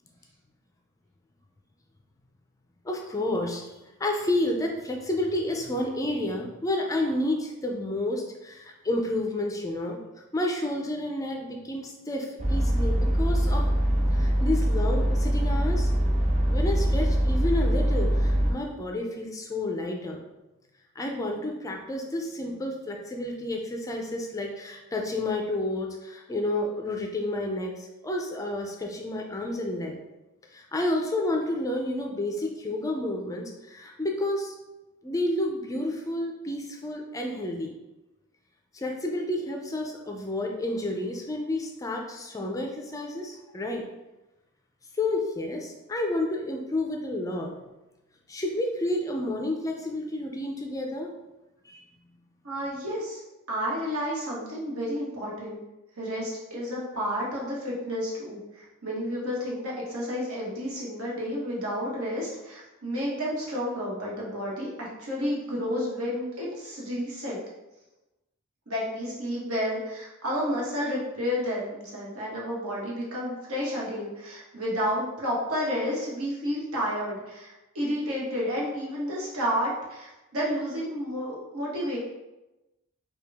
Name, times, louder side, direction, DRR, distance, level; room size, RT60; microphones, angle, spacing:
voice 1, 2.8-3.7 4.0-10.0 10.3-13.6 14.1-15.9 16.5-20.2 21.0-30.0 30.5-34.5 35.0-37.7 38.7-43.8 44.9-47.5 48.3-51.1 51.6-51.8, left 1 dB, 15° left, 1 dB, 0.4 m, -30 dB
sound 1, 12.4-18.5, equal, 35° right, 0.7 m, -23 dB
voice 2, 52.4-53.2 53.5-55.6 56.0-67.4 68.7-82.0, equal, 75° right, -5 dB, 1.3 m, -31 dB
4.7 x 2.3 x 3.4 m, 1.0 s
head